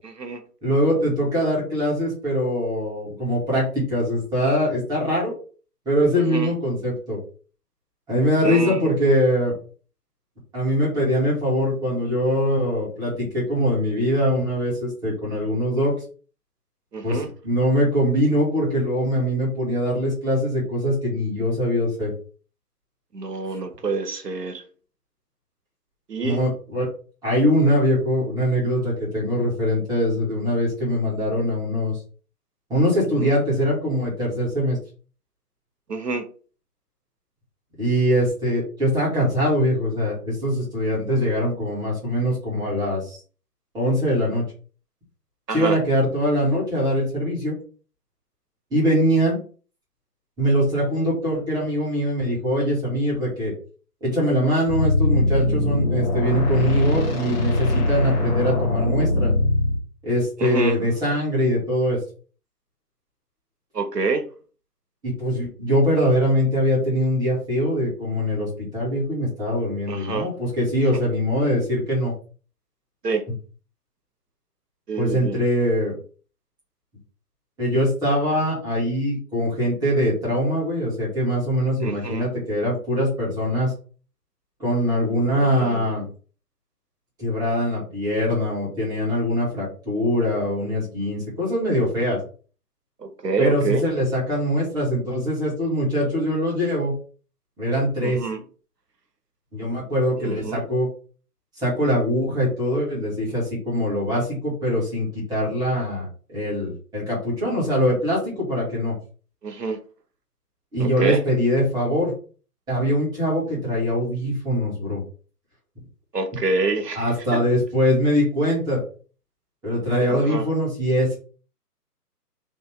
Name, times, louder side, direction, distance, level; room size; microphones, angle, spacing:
voice 1, 0.0-0.4 6.1-6.5 8.4-8.9 16.9-17.3 23.1-24.6 26.1-26.4 33.2-33.3 35.9-36.3 45.5-45.8 60.4-60.8 63.7-64.2 69.9-70.3 73.0-73.2 74.9-75.4 81.8-82.3 85.4-85.8 93.0-93.8 98.0-98.4 100.2-100.6 109.4-109.8 110.8-111.2 116.1-117.4 120.1-120.5, right 4 dB, 85° right, 1.1 m, -27 dB
voice 2, 0.6-5.3 5.9-7.2 8.1-9.5 10.5-15.9 17.0-17.2 17.4-22.1 26.2-26.9 27.2-32.0 32.7-34.8 37.8-43.2 43.7-44.4 45.5-47.5 48.7-49.4 50.4-53.5 54.0-59.3 60.0-62.0 65.0-72.1 75.0-75.9 77.6-83.7 84.6-86.1 87.2-92.2 93.4-96.9 97.6-98.2 99.5-100.9 101.6-108.9 110.7-112.1 112.7-115.0 116.9-118.8 119.6-121.1, equal, 10° right, 2.0 m, -22 dB
sound 1, 54.7-59.8, left 2 dB, 10° left, 1.3 m, -21 dB
4.3 x 3.1 x 3.6 m
figure-of-eight pair, 145°, 48 cm